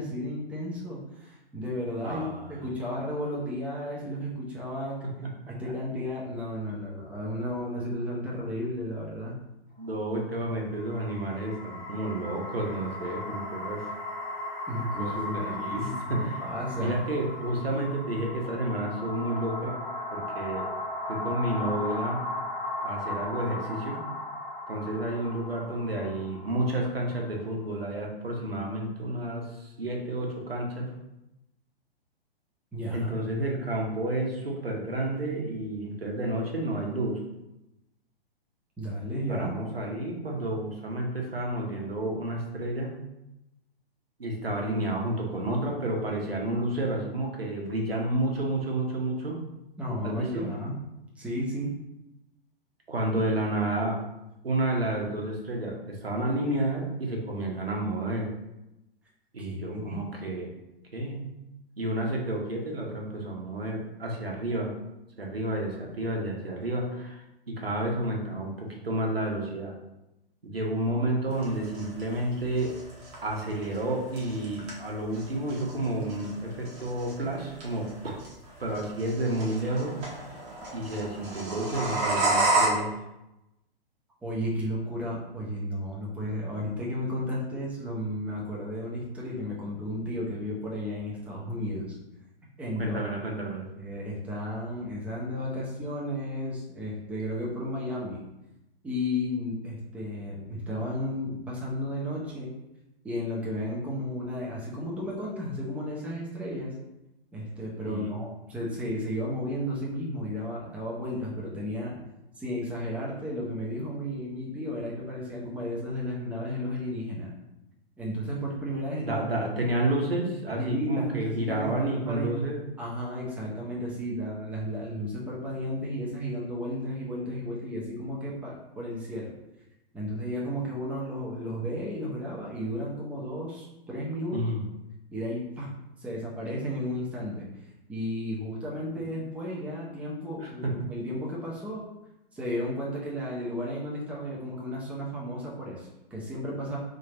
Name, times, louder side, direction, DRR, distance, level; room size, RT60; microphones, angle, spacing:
voice 1, 0.0-5.0 5.5-9.3 14.7-17.0 32.7-33.1 38.8-39.5 49.8-50.7 51.2-51.7 59.4-60.0 84.2-91.9 92.6-93.0 93.8-98.2 98.8-102.5 103.0-106.7 107.3-112.0 112.4-117.3 118.0-119.2 120.6-122.5 122.8-129.3 129.9-134.4 135.1-135.7 136.0-137.5 137.9-141.8 142.3-146.8, left 1 dB, 5° right, -5 dB, 0.6 m, -33 dB
voice 2, 2.0-2.5 9.8-13.8 14.9-16.4 16.8-19.8 20.1-20.7 21.1-22.2 22.8-24.0 24.7-30.9 32.9-37.2 39.3-42.9 44.2-49.4 50.0-50.5 52.9-54.0 54.4-58.3 59.3-60.5 60.9-61.3 61.8-64.7 65.2-67.2 67.5-69.7 70.4-72.7 73.2-78.2 78.6-80.3 80.7-82.9 92.8-93.7 107.8-108.2 119.0-122.6 134.3-134.6 138.9-139.1 140.4-140.5, right 1 dB, 75° right, 0 dB, 1.1 m, -30 dB
sound 1, 10.6-27.8, left 2 dB, 70° left, 0.9 m, -37 dB
sound 2, 71.3-82.7, right 2 dB, 20° right, 1.1 m, -32 dB
3.6 x 2.7 x 4.1 m, 0.91 s
figure-of-eight pair, 115°, 30 cm